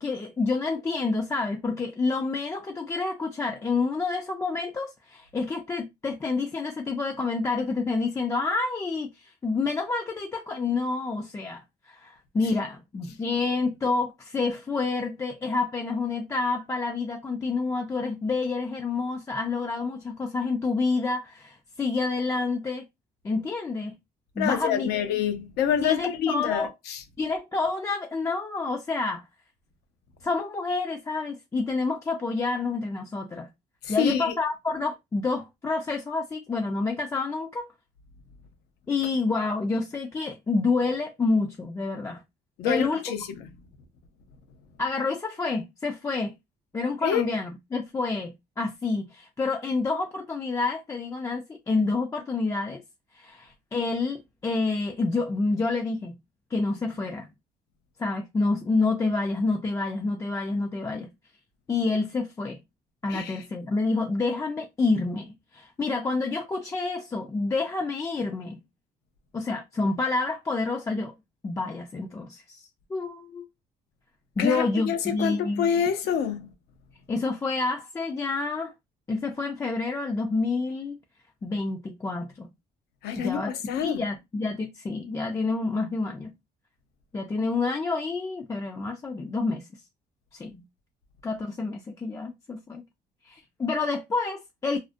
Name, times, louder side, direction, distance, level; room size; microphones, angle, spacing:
voice 1, 0.0-22.8 23.2-24.0 24.4-25.0 25.8-26.7 27.2-29.3 30.2-33.5 33.9-37.7 38.9-42.2 42.7-43.1 44.8-46.4 46.7-52.8 53.1-56.2 56.5-57.3 58.0-61.1 61.7-62.6 63.0-68.6 69.3-71.1 71.4-73.4 74.4-75.7 77.1-78.7 79.1-81.0 81.4-82.5 83.2-83.5 83.8-86.3 87.1-89.6 90.3-90.6 91.2-92.8 93.3-94.8, left 3 dB, 20° left, 0.3 m, -28 dB
voice 2, 24.4-27.0 33.8-34.3 42.6-43.2 47.0-47.3 63.1-63.3 74.4-76.5 83.0-84.0, left 8 dB, 80° left, 0.6 m, -27 dB
2.4 x 2.1 x 2.5 m
cardioid pair, 110°, 17 cm